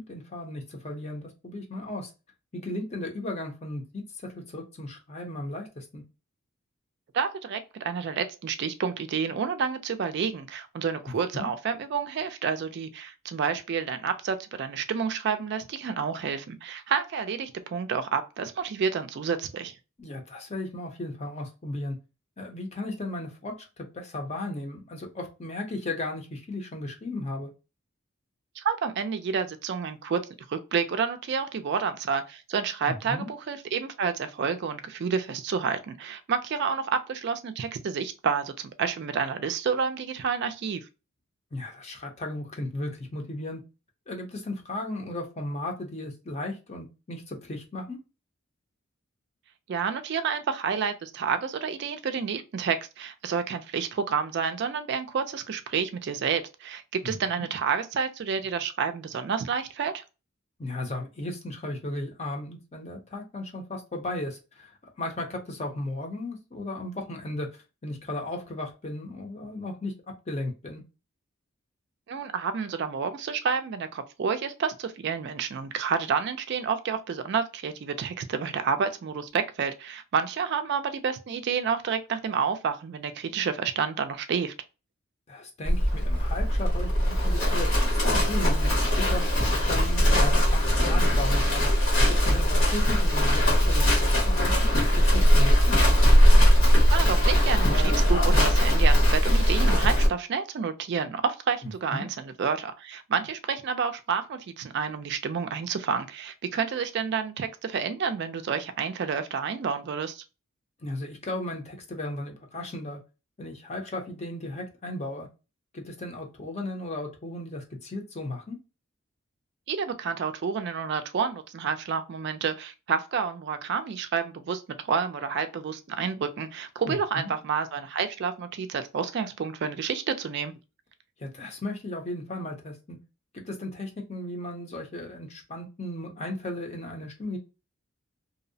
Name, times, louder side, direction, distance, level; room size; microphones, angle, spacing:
voice 1, 0.0-2.1 2.5-6.0 11.3-11.5 20.0-22.0 22.4-27.5 33.1-33.3 41.5-43.6 44.1-48.0 57.0-57.5 60.6-69.9 70.3-70.8 85.3-91.7 92.1-95.8 101.9-102.0 110.8-113.0 113.4-115.3 115.7-118.6 126.8-127.3 131.2-133.0 133.4-137.4, left 1 dB, 30° left, 0.6 m, -35 dB
voice 2, 7.1-19.7 28.6-30.2 30.5-40.8 49.7-60.0 72.1-84.5 96.9-110.2 119.7-130.5, right 6 dB, 55° right, 0.3 m, -29 dB
Livestock farm animals working animals, 85.6-100.1, equal, 70° left, 1.1 m, -20 dB
2.6 x 2.0 x 2.5 m
head